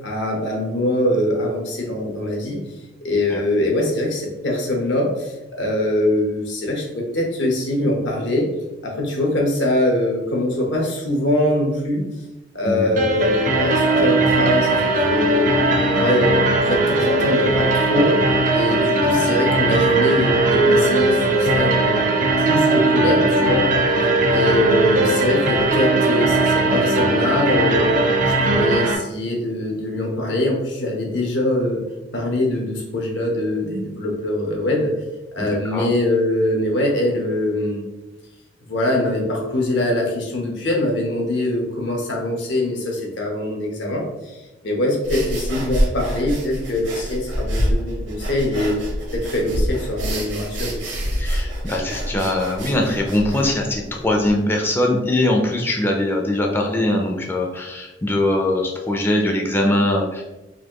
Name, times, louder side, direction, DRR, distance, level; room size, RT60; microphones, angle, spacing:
voice 1, 0.0-2.6 3.0-8.5 8.8-12.0 12.5-15.5 15.9-18.2 18.5-22.0 22.4-23.7 24.3-27.9 28.2-31.8 32.1-34.9 35.3-37.8 38.7-48.8 49.1-50.8, left 1 dB, 80° left, 0 dB, 1.0 m, -23 dB
voice 2, 12.6-13.0 35.4-35.9 51.1-60.2, left 1 dB, 10° left, 0 dB, 0.4 m, -21 dB
sound 1, 13.0-29.0, right 2 dB, 45° right, 0.5 m, -18 dB
sound 2, 45.0-54.3, equal, 80° right, 1.0 m, -26 dB
4.2 x 2.6 x 2.9 m, 1.0 s
head